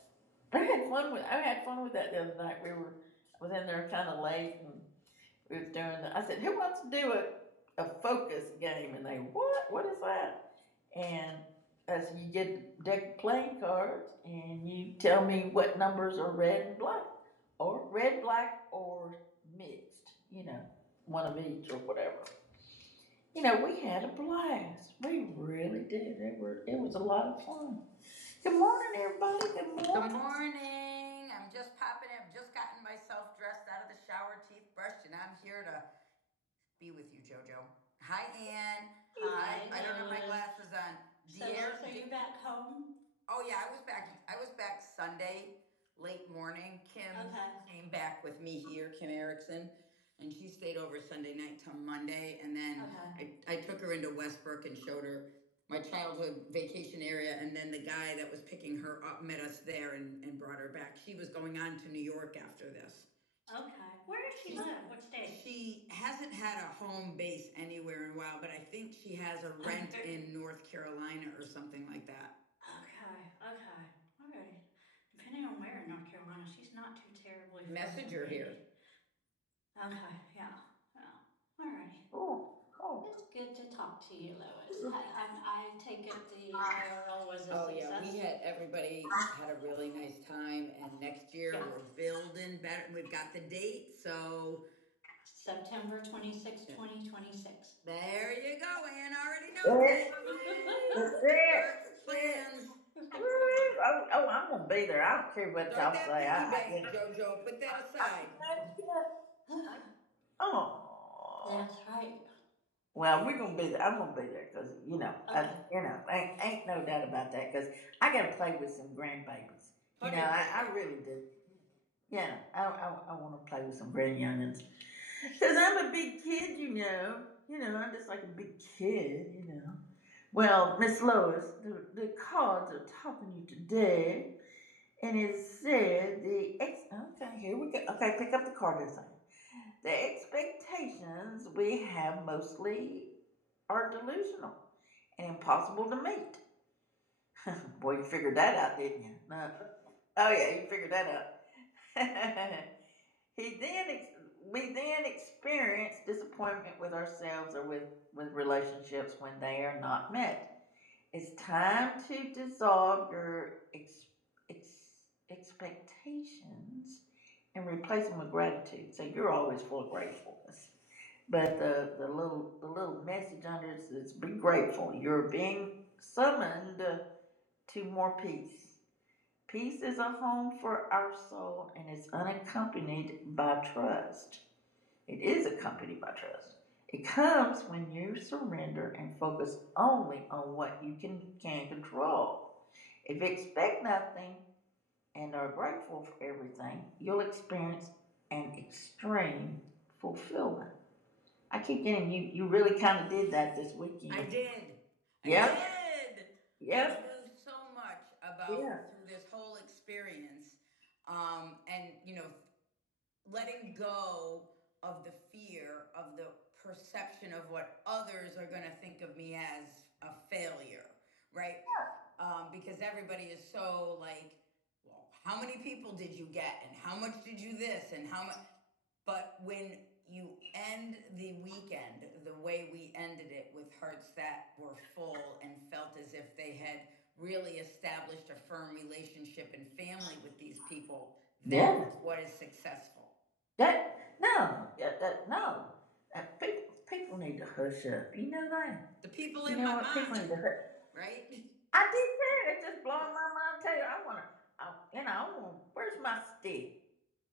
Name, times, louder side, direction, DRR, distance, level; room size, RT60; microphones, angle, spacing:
voice 1, 0.5-2.9 3.4-4.8 5.5-7.2 7.8-10.3 10.9-11.4 11.9-12.5 12.8-17.0 17.6-19.1 19.4-19.8 20.3-20.6 21.1-22.3 22.6-22.9 23.3-27.8 28.0-30.1 38.0-38.1 39.2-39.3 82.1-82.4 82.8-83.0 84.7-84.9 86.5-86.8 89.1-89.3 99.6-100.0 100.9-101.6 102.1-102.4 103.2-106.8 108.0-108.1 108.4-109.0 110.4-111.6 112.9-115.4 115.7-119.5 120.0-121.2 122.1-129.8 130.1-134.2 134.5-134.6 135.0-139.1 139.5-143.0 143.7-144.5 145.2-146.2 147.4-149.7 150.2-151.2 151.5-151.6 151.9-152.6 153.4-155.2 155.4-157.8 158.1-160.3 161.1-163.5 165.6-166.8 167.5-170.3 170.9-175.7 176.1-177.0 177.7-178.4 179.5-184.0 185.1-186.4 186.9-192.4 192.7-194.4 195.1-197.8 198.3-199.6 200.0-200.7 201.5-204.2 205.2-205.5 206.6-206.9 208.5-208.8 221.7-221.8 230.4-230.5 240.0-240.1 240.6-240.7 241.4-241.8 243.6-245.7 246.1-246.6 246.9-248.8 249.5-250.5 251.7-254.2 254.6-256.2 256.4-256.7, equal, 15° left, 2 dB, 1.1 m, -34 dB
voice 2, 29.9-35.8 36.8-37.7 38.0-38.9 39.3-41.0 41.2-41.8 43.3-45.5 46.0-47.3 47.7-49.7 50.2-52.8 53.1-55.2 55.7-63.0 64.5-64.6 65.2-72.3 77.7-78.5 87.5-94.6 96.7-96.8 97.8-101.0 101.5-101.7 102.1-102.7 105.7-108.3 120.0-120.7 204.1-204.7 205.2-206.2 206.7-210.5 211.1-212.3 213.2-214.4 214.8-220.8 221.3-221.6 222.2-224.3 224.8-228.5 229.1-229.8 230.1-236.8 237.2-241.1 241.4-241.7 242.0-243.0 249.1-250.4 250.9-251.4, right 3 dB, 55° right, 7 dB, 0.9 m, -43 dB
voice 3, 39.2-40.4 41.3-42.8 47.1-47.6 52.8-53.1 63.5-65.4 69.6-70.0 72.6-73.9 74.2-78.5 78.9-79.0 79.8-80.7 80.9-81.2 81.6-82.0 83.0-87.6 87.9-88.0 91.5-91.7 95.3-97.7 100.3-101.2 103.0-103.7 108.3-108.6 109.5-109.9 111.4-112.4 115.3-115.6, left 1 dB, 55° left, -1 dB, 2.1 m, -45 dB
7.3 x 4.6 x 4.5 m, 0.73 s
head